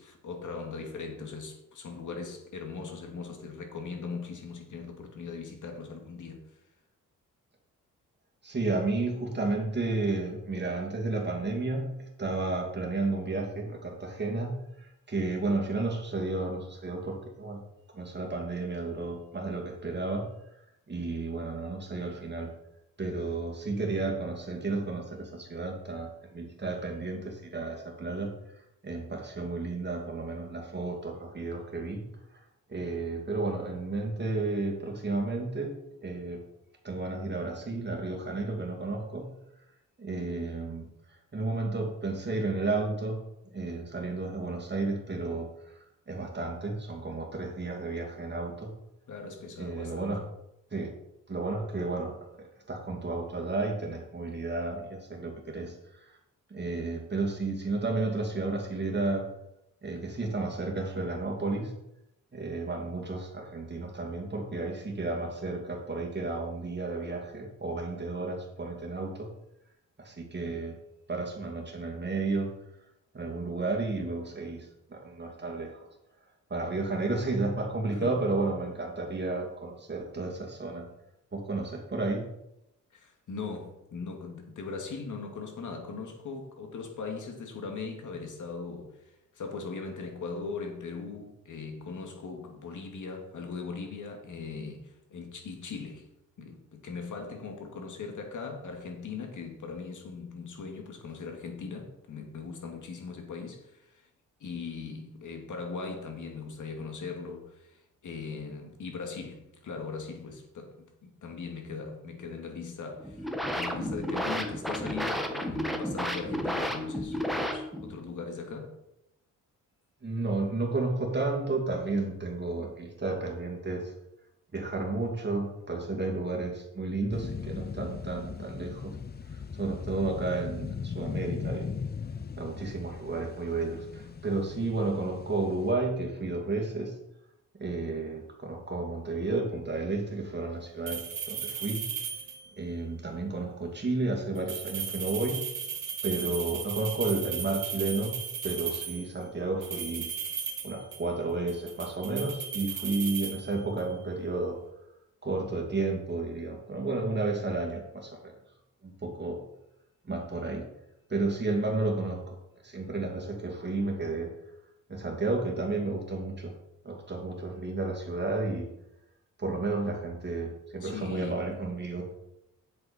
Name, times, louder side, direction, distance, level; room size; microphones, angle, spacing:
voice 1, 0.0-6.4 49.1-50.3 77.9-78.2 82.9-89.0 89.3-96.1 96.4-104.1 104.4-113.3 113.6-118.7 170.8-171.4, left 4 dB, 65° left, 2.3 m, -39 dB
voice 2, 8.4-17.6 17.9-20.3 20.9-22.5 23.0-28.3 28.8-32.0 32.3-32.4 32.7-35.7 36.0-36.4 36.8-39.3 40.0-43.2 43.5-45.8 46.1-48.7 49.6-50.2 50.7-50.9 51.3-56.2 56.5-59.3 59.8-61.7 62.3-69.3 70.0-70.7 71.1-72.5 73.1-75.8 76.5-80.9 81.3-82.3 120.0-123.9 124.5-129.0 129.3-131.7 132.4-137.0 137.5-141.8 142.6-145.4 146.0-148.2 148.4-150.1 150.6-154.6 155.2-158.3 158.8-159.4 160.0-160.7 161.1-162.4 162.6-164.3 164.9-166.5 166.8-168.7 169.4-172.0, right 3 dB, 35° right, 2.5 m, -32 dB
sound 1, 113.0-118.0, equal, ahead, 1.4 m, -32 dB
sound 2, 127.1-135.7, left 6 dB, 30° left, 0.6 m, -38 dB
sound 3, 140.9-142.6 144.4-149.1 149.6-151.2 151.5-153.9, right 7 dB, 70° right, 1.7 m, -36 dB
9.7 x 8.0 x 4.4 m
cardioid pair, 95°, 32 cm